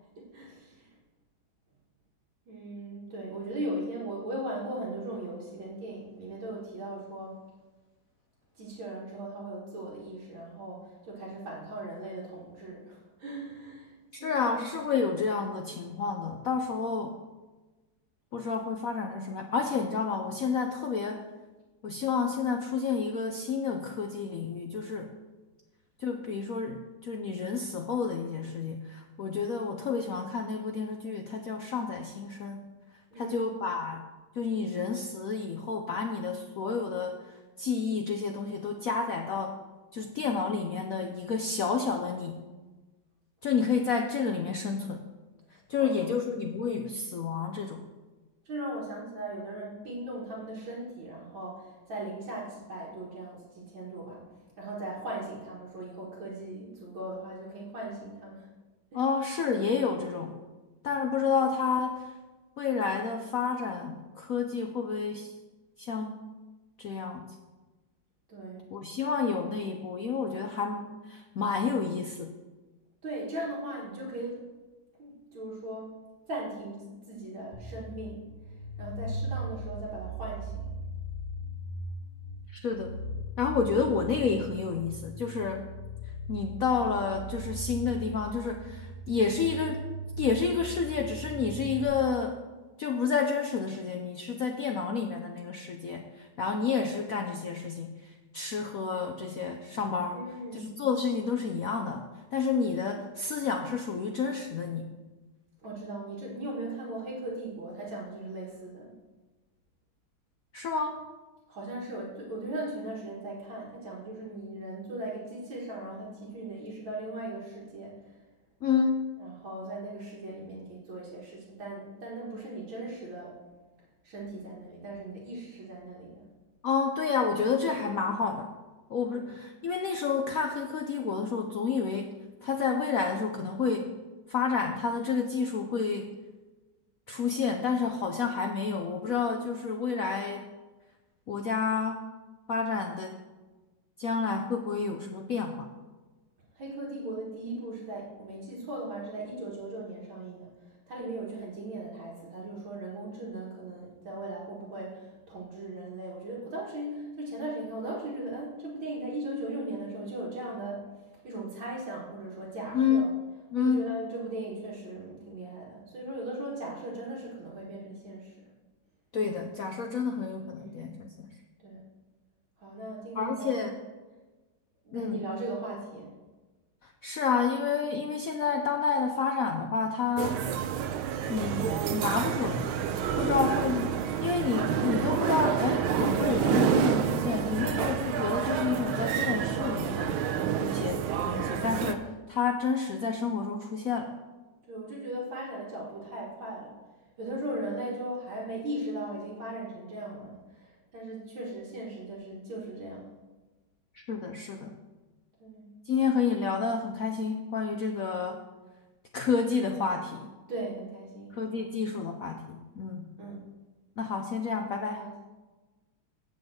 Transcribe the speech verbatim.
嗯，对，我觉得有一些我我有玩过很多这种游戏跟电影，里面都有提到说，机器人之后它会有自我的意识，然后就开始反抗人类的统治。是啊，是会有这样的情况的，到时候不知道会发展成什么样。而且你知道吗？我现在特别，我希望现在出现一个新的科技领域，就是就比如说，就是你人死后的一些事情。我觉得我特别喜欢看那部电视剧，它叫《上载新生》，它就嗯把就你人死以后，把你的所有的记忆这些东西都加载到就是电脑里面的一个小小的你。就你可以在这个里面生存，就是也就是说你不会死亡这种。这让我想起来，有的人冰冻他们的身体，然后在零下几百度这样子，几千度吧，然后再唤醒他们，说以后科技足够的话就可以唤醒他们。哦，是也有这种，但是不知道它未来的发展科技会不会像这样子。对我希望有那一步，因为我觉得还蛮有意思。对，这样的话你就可以，就是说暂停自自己的生命，然后在适当的时候再把它唤醒。是的，然后我觉得我那个也很有意思，就是你到了就是新的地方，就是也是一个也是一个世界，只是你是一个就不在真实的世界，你是在电脑里面的那个世界，然后你也是干这些事情，吃喝这些上班儿就是嗯，做的事情都是一样的，但是你的思想是属于真实的你。我知道你这，你有没有看过《黑客帝国》？它讲的就是类似的。是吗？好像是我对我对象前段时间在看，他讲的就是你人坐在一个机器上，然后它提取你的意识到另外一个世界，嗯。然后在那个世界里面你可以做一些事情，但但那不是你真实的身体在那里，但是你的意识是在那里的。哦，对呀，我觉得这还蛮好的。我不是因为那时候看《黑客帝国》的时候，总以为它在未来的时候可能会发展，它的这个技术会出现，但是好像还没有。我不知道，就是未来国家发展的将来会不会有什么变化？《黑客帝国》的第一部是在我没记错的话是在一九九九年上映的，它里面有句很经典的台词，它就是说人工智能可能在未来会不会统治人类？我觉得我当时就前段时间看，我当时觉得，嗯，这部电影在一九九九年的时候就有这样的一种猜想或者说假设，嗯我就觉得嗯，这部电影确实挺厉害的。所以说有的时候假设真的是可能会变成现实。对的，假设真的很有可能变成现实，对，好，那今天而很高兴且跟你聊这嗯。个话题。是啊，因为因为现在当代的发展的话，它你你拿不准，不知道会，因为你你都不知道，哎，会不会有什么东西出现？你那时候就觉得这是一种在电视里面的一些东西，但是它真实在生活中出现了。对，我就觉得发展的脚步太快了，有的时候人类就还没意识到已经发展成这样了，但是确实现实就是就是这样。是的，是的。对今天和你聊得很开心，关于这个科技的话题，对，很开心。科技技术的话题。嗯，嗯，那好，先这样，拜拜。好，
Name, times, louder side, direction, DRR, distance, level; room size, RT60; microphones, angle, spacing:
voice 1, 0.2-0.9 2.5-7.4 8.5-14.6 33.1-33.5 45.8-46.1 48.5-54.2 54.6-58.5 58.9-59.0 68.3-68.7 73.0-74.4 75.0-75.9 76.3-78.3 78.8-80.7 100.1-100.7 105.6-108.9 111.5-118.2 119.2-123.4 124.0-126.2 129.1-129.3 146.5-160.9 161.2-163.1 163.5-168.4 170.6-170.9 171.6-171.8 172.6-173.7 174.9-176.1 183.2-183.4 194.7-196.7 197.2-203.2 205.4-205.7 210.5-211.7 213.2-213.5 214.9-215.2, right 1 dB, 70° right, -5 dB, 2.4 m, -38 dB
voice 2, 14.2-17.2 18.3-21.3 21.8-25.1 26.0-32.6 33.2-34.0 34.3-39.6 39.9-42.4 43.4-45.0 45.7-47.8 58.9-60.4 60.8-62.1 62.6-65.3 65.8-66.2 66.8-67.4 68.7-72.3 82.5-82.9 83.4-85.7 86.3-89.8 90.2-92.4 92.8-100.2 100.5-102.0 102.3-104.9 110.5-111.0 118.6-119.0 126.6-128.5 128.9-132.1 132.4-133.9 134.3-136.1 137.1-140.4 141.3-142.0 142.5-143.2 144.0-145.7 162.7-163.1 163.5-163.9 169.1-171.3 173.2-173.8 174.9-175.2 176.8-180.4 181.3-182.8 183.2-190.2 190.6-194.1 203.9-204.7 205.9-208.4 209.1-210.3 211.3-213.1 214.0-215.1, left 5 dB, 75° left, 4 dB, 0.8 m, -30 dB
sound 1, 77.5-91.8, right 1 dB, 25° left, 1.3 m, -39 dB
sound 2, 180.2-191.9, right 8 dB, 85° right, 1.5 m, -28 dB
8.6 x 5.3 x 7.7 m, 1.2 s
omnidirectional pair, 2.2 m